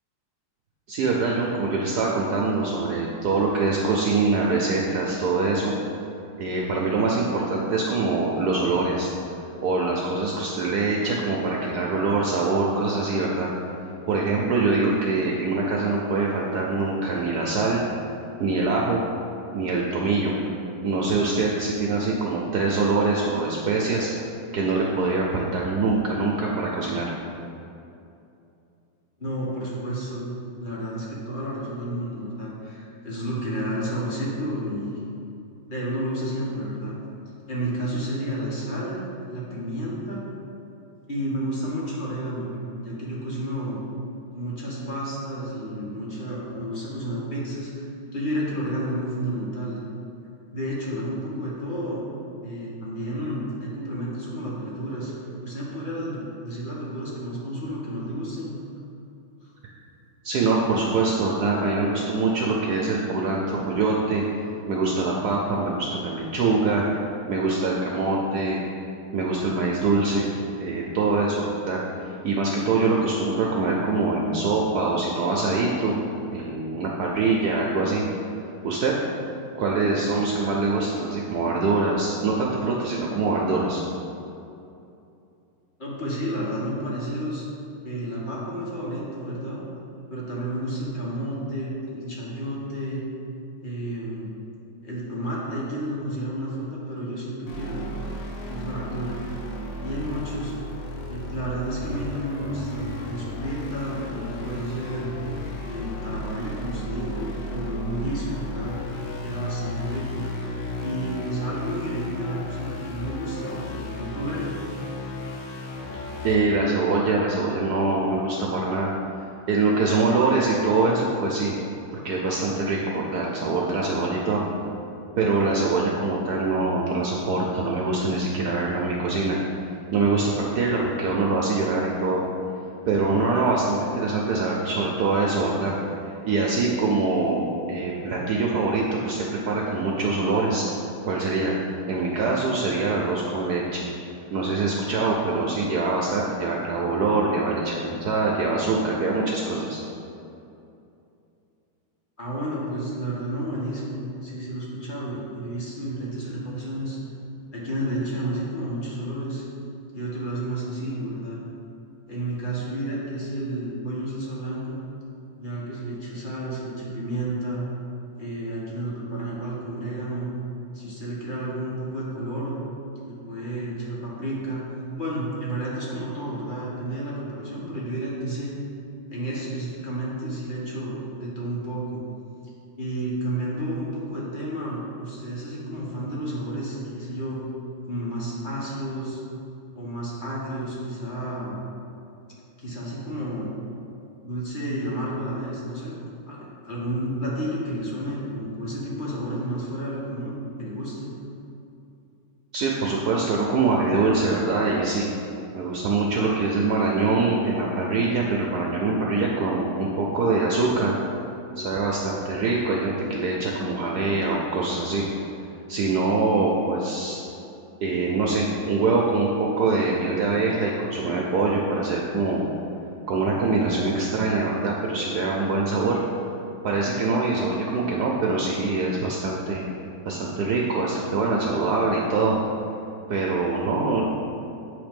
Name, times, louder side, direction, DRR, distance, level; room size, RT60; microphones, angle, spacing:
voice 1, 0.9-5.7 6.4-9.1 9.6-13.5 14.1-17.8 18.4-19.0 19.5-20.3 20.8-24.1 24.5-27.1 60.2-64.2 64.7-66.8 67.3-68.6 69.1-70.3 70.6-76.0 76.3-78.0 78.6-78.9 79.5-83.8 116.2-118.9 119.5-121.6 121.9-124.5 125.2-129.4 129.9-132.2 132.8-135.8 136.2-140.8 141.0-141.5 141.9-143.9 144.3-149.8 202.5-205.1 205.5-211.0 211.6-215.0 215.7-217.2 217.8-222.4 223.1-226.0 226.6-229.6 230.1-232.4 233.1-234.0, right 3 dB, 80° right, -2 dB, 0.9 m, -24 dB
voice 2, 29.2-30.3 30.6-35.0 35.7-37.0 37.5-39.0 39.3-40.2 41.1-43.8 44.3-49.8 50.5-52.1 52.4-55.1 55.4-58.6 85.8-87.4 87.8-89.6 90.1-93.0 93.6-94.3 94.8-97.8 98.5-99.2 99.8-100.5 101.1-105.1 105.6-108.8 109.2-110.2 110.8-114.5 152.2-157.0 157.5-159.4 159.9-161.4 162.1-164.8 165.4-167.6 168.2-170.3 170.7-172.6 172.9-174.6 175.0-178.5 179.1-182.0 182.8-187.4 187.9-189.2 189.7-191.6 192.6-193.5 194.2-195.9 196.3-201.1, right 1 dB, 30° left, -6 dB, 1.0 m, -31 dB
sound 1, 97.5-116.4, left 1 dB, 80° left, 1.7 m, -34 dB
7.9 x 3.3 x 5.1 m, 2.7 s
omnidirectional pair, 2.3 m